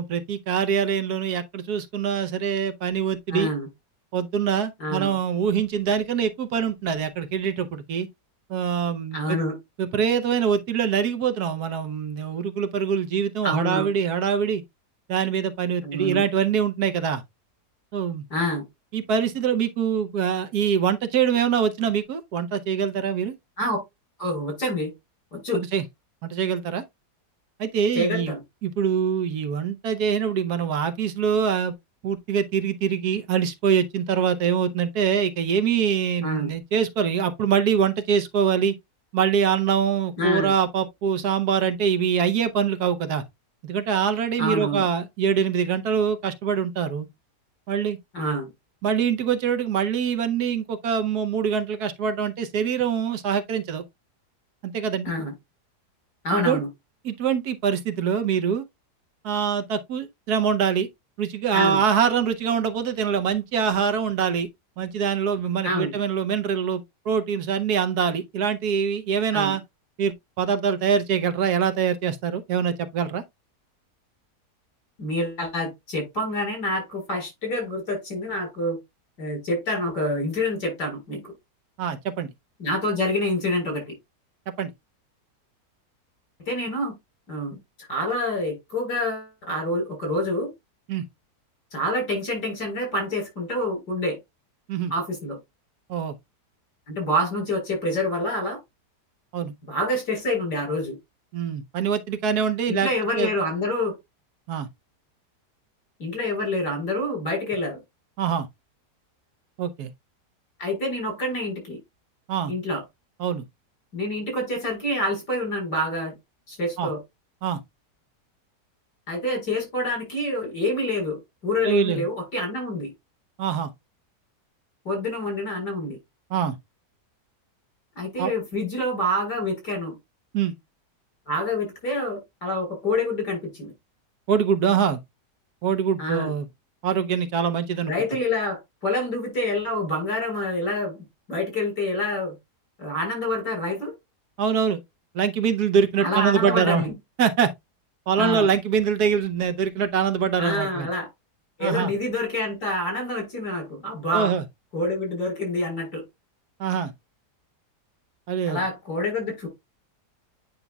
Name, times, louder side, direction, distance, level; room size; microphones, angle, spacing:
voice 1, 0.0-3.5 4.1-8.1 8.5-9.4 9.8-14.6 15.1-17.2 17.9-18.2 18.9-23.3 25.7-25.8 26.2-26.8 27.6-28.3 28.6-31.7 32.0-38.7 39.1-43.2 43.6-47.1 47.7-48.0 48.8-53.8 54.6-55.1 56.4-56.6 57.0-58.6 59.2-60.9 61.2-64.5 64.8-69.6 70.0-73.2 81.8-82.3 84.6-84.7 90.9-91.0 94.7-94.9 95.9-96.1 99.3-99.5 101.3-103.3 104.5-104.7 108.2-108.5 109.6-109.9 112.3-112.5 113.2-113.4 116.8-116.9 117.4-117.6 121.6-122.1 123.4-123.7 126.3-126.6 128.2-128.3 130.3-130.5 134.3-135.0 135.6-136.5 136.8-137.9 144.4-144.8 145.1-146.8 147.2-147.5 148.1-150.9 151.6-151.9 154.1-154.4 156.6-156.9 158.3-158.6, right 7 dB, 70° right, 1.3 m, -24 dB
voice 2, 3.3-3.7 4.8-5.2 9.1-9.5 13.4-13.9 15.8-16.2 18.3-18.6 23.6-23.8 24.2-24.9 25.3-25.6 27.9-28.4 36.2-36.5 40.2-40.5 44.4-44.9 48.1-48.5 55.0-55.3 56.2-56.7 61.5-61.8 65.6-66.0 69.3-69.6 75.0-78.8 79.2-81.2 82.6-83.8 86.5-87.0 87.3-87.6 87.9-90.5 91.7-94.2 94.9-95.4 96.9-98.6 99.6-101.0 102.7-104.0 106.0-107.8 110.6-111.8 112.5-112.8 113.9-116.1 116.5-117.0 119.1-122.9 124.8-126.0 128.0-129.9 131.3-133.7 136.0-136.3 137.9-142.3 142.8-143.9 146.0-146.9 148.2-148.5 150.4-151.1 151.6-154.3 154.7-156.0 158.4-159.5, left 1 dB, 75° left, 5.1 m, -27 dB
9.1 x 5.6 x 2.3 m
omnidirectional pair, 1.8 m